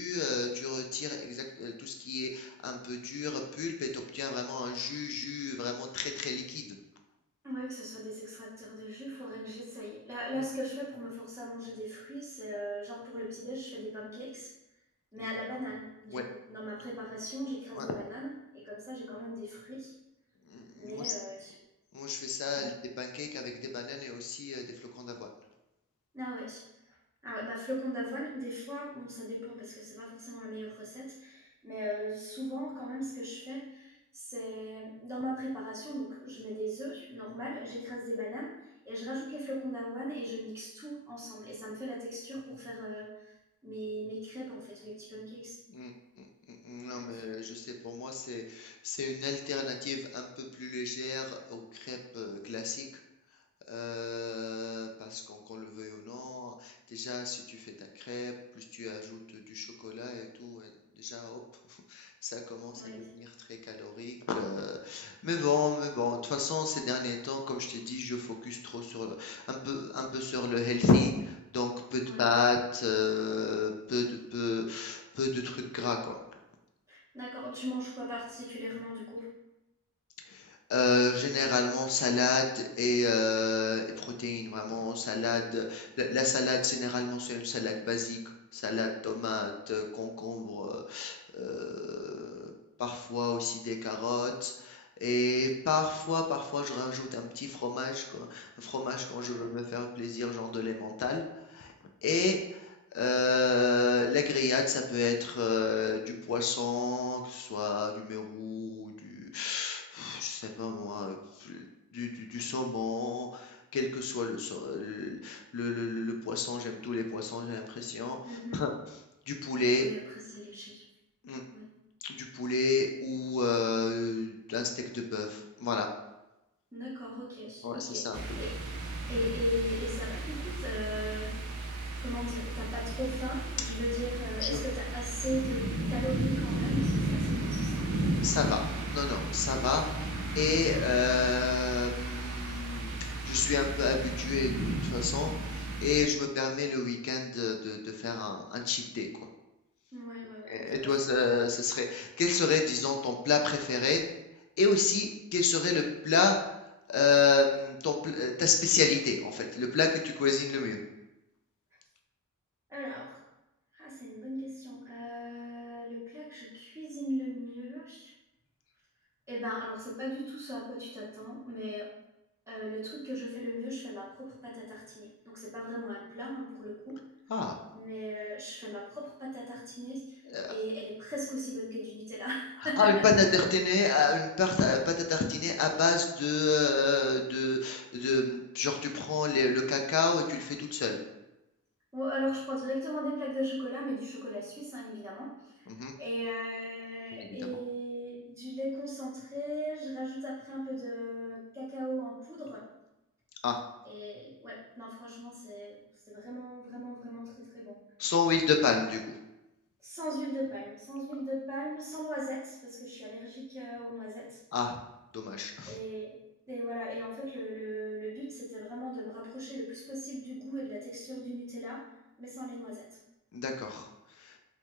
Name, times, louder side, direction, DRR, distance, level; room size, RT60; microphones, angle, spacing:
voice 1, 0.0-6.7 10.4-10.5 16.1-16.2 17.8-17.9 20.5-21.1 21.9-25.3 45.7-46.3 46.6-52.9 53.7-60.7 61.0-61.4 61.9-76.2 80.3-88.2 88.5-92.5 92.8-101.7 102.0-111.6 111.9-118.2 118.5-118.7 119.3-119.9 121.2-121.4 122.0-125.9 127.6-128.4 134.4-134.6 138.2-138.6 138.9-149.1 150.5-154.0 154.6-156.4 156.9-160.8 177.3-177.6 180.3-180.6 182.6-191.0 195.7-195.9 197.1-197.6 203.4-203.6 208.0-209.2 214.5-214.8 215.1-215.8 223.3-223.9 224.2-224.4, left 4 dB, 65° left, 5 dB, 0.3 m, -31 dB
voice 2, 7.4-14.5 15.1-19.9 20.7-21.5 22.6-22.7 26.1-26.6 27.2-38.5 38.9-43.1 43.6-45.6 46.9-47.2 62.7-63.1 72.0-72.3 76.9-79.3 99.2-99.5 118.2-118.6 119.8-120.8 121.5-121.7 126.7-128.1 128.4-128.6 129.1-131.3 132.0-137.9 149.9-151.0 162.7-163.2 163.7-168.1 169.3-171.9 172.5-177.0 177.7-180.2 180.5-183.1 191.9-195.5 196.0-202.6 203.8-207.8 209.8-214.4 215.7-216.1 216.5-221.8 222.2-222.8, equal, 15° right, -5 dB, 0.7 m, -38 dB
sound 1, 128.1-146.0, right 2 dB, 75° right, 0.5 m, -34 dB
3.3 x 2.2 x 2.9 m, 0.92 s
head